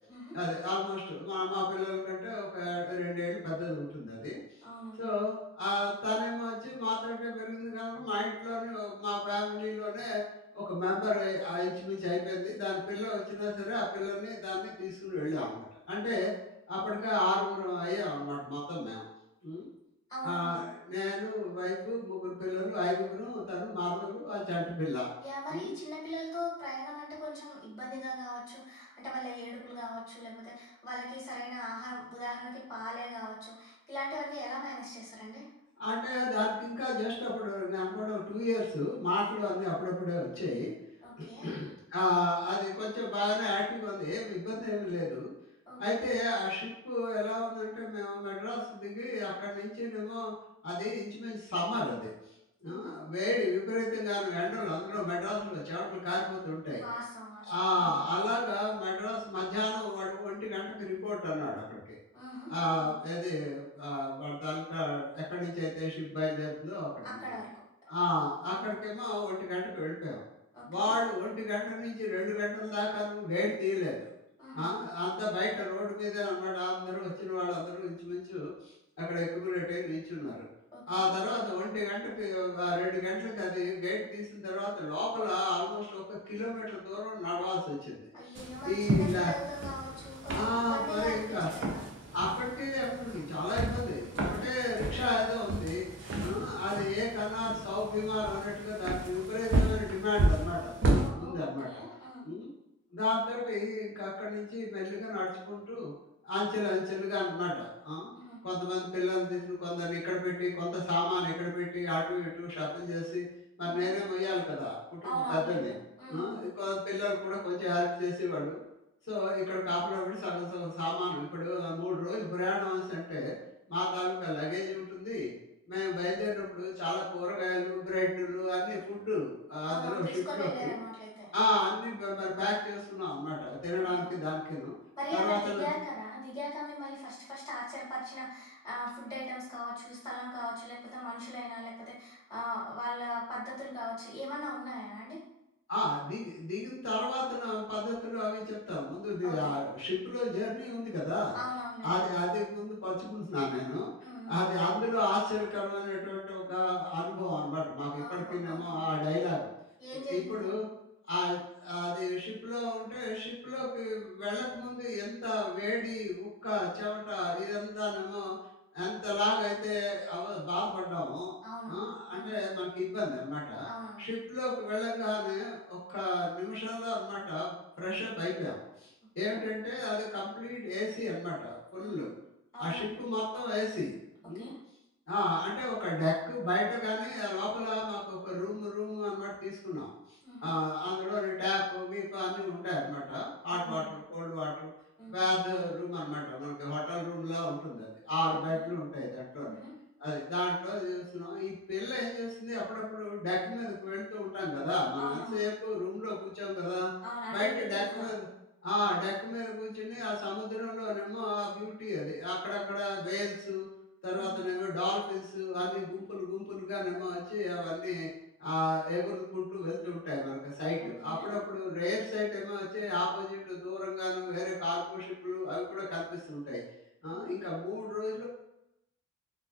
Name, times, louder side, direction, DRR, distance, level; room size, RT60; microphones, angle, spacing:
voice 1, 0.3-4.4 5.0-10.2 10.5-16.3 16.7-19.1 19.4-19.7 20.2-25.1 25.5-25.7 35.8-40.7 41.2-45.3 45.8-50.3 50.6-52.1 52.6-56.8 57.5-62.0 62.5-67.2 67.9-70.2 70.7-74.1 74.5-78.5 79.0-80.4 80.9-88.4 88.7-89.3 90.3-91.5 92.1-95.8 96.2-101.8 102.2-102.5 102.9-105.9 106.2-108.1 108.4-113.2 113.6-115.7 116.1-118.6 119.1-123.3 123.7-125.3 125.7-130.7 131.3-134.7 135.1-135.7 145.7-151.4 151.8-153.9 154.3-159.5 159.9-160.7 161.1-168.3 168.7-171.3 171.7-173.7 174.0-178.9 179.2-182.1 182.6-183.9 184.3-184.5 185.1-189.9 190.4-194.7 195.1-199.6 200.0-206.9 207.3-208.3 208.6-213.7 214.0-218.1 218.4-226.6 227.0-228.2, left 2 dB, 70° left, -7 dB, 0.8 m, -33 dB
voice 2, 4.6-5.3 20.1-20.6 25.2-35.5 41.0-41.6 45.7-46.1 52.6-52.9 56.8-57.5 57.8-57.9 62.1-62.9 67.0-67.5 68.5-68.7 70.5-70.9 74.4-74.7 80.7-81.1 88.1-91.8 96.2-96.4 100.9-102.3 108.1-108.4 113.6-113.9 115.0-116.5 129.6-131.3 133.8-134.2 135.0-145.2 149.2-149.5 151.3-152.0 154.0-154.4 158.0-158.8 159.8-160.5 171.4-172.3 173.6-174.1 179.2-179.4 181.8-182.1 182.5-183.1 184.3-184.6 190.2-190.5 193.5-193.9 195.0-195.2 198.5-198.7 199.4-199.7 205.0-205.5 207.0-208.1 214.1-214.4 220.8-221.4 227.1-227.3, left 1 dB, 20° left, -8 dB, 1.1 m, -40 dB
sound 1, 88.4-101.1, right 1 dB, 65° right, 0.5 m, -33 dB
3.7 x 2.3 x 2.3 m, 0.84 s
head